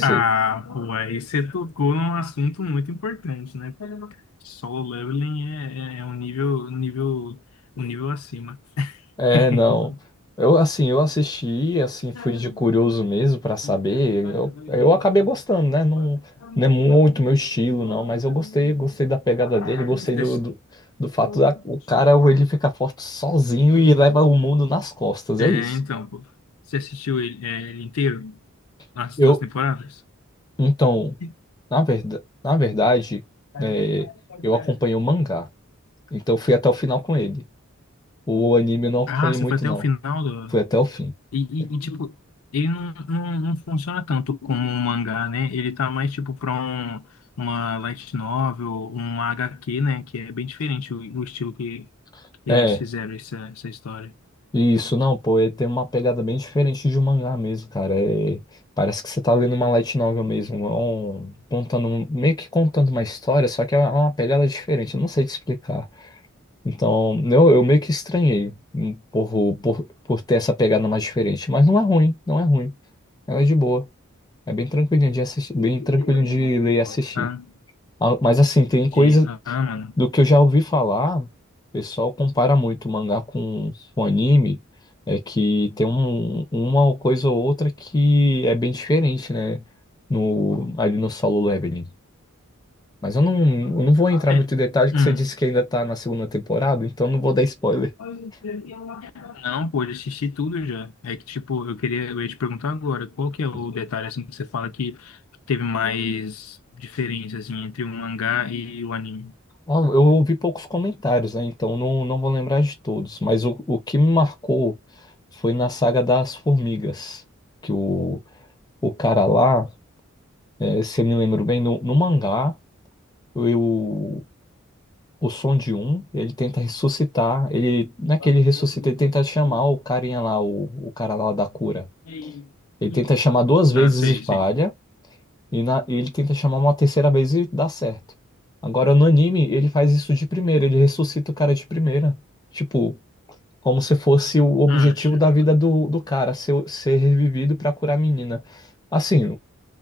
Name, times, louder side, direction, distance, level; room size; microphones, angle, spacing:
voice 1, 0.0-4.2 4.4-7.4 7.8-9.0 9.3-10.0 12.1-12.6 13.6-15.0 16.0-16.1 16.4-16.7 17.0-17.1 17.7-18.9 19.4-20.4 21.3-21.5 23.8-24.3 25.4-26.3 26.7-28.4 28.9-30.0 31.2-31.3 33.5-34.7 38.3-38.4 39.1-40.5 41.3-42.1 42.5-47.0 47.4-51.9 52.5-54.1 75.6-76.6 76.8-77.5 78.9-80.0 93.6-94.4 94.9-95.2 98.0-105.2 105.5-109.3 128.2-128.9 129.4-129.6 132.1-132.5 132.8-134.3 144.7-145.3, left 5 dB, 80° left, 0.5 m, -27 dB
voice 2, 9.2-9.9 10.4-16.2 16.6-20.5 21.0-25.7 29.2-29.4 30.6-31.2 31.7-33.2 33.6-34.1 34.4-35.5 36.1-37.4 38.3-39.8 40.5-41.1 52.5-52.8 54.5-58.4 58.8-66.1 66.6-72.7 73.3-73.9 74.5-77.3 78.0-79.3 80.0-81.3 81.7-84.6 85.1-89.6 90.1-91.9 93.0-97.9 109.7-114.8 115.3-117.2 117.6-118.2 118.8-119.7 120.6-122.6 123.3-124.2 125.2-131.8 132.8-134.7 135.5-138.0 138.6-142.1 142.5-143.0 143.6-148.6 148.9-149.4, left 1 dB, 20° left, 0.4 m, -20 dB
3.2 x 2.3 x 2.3 m
head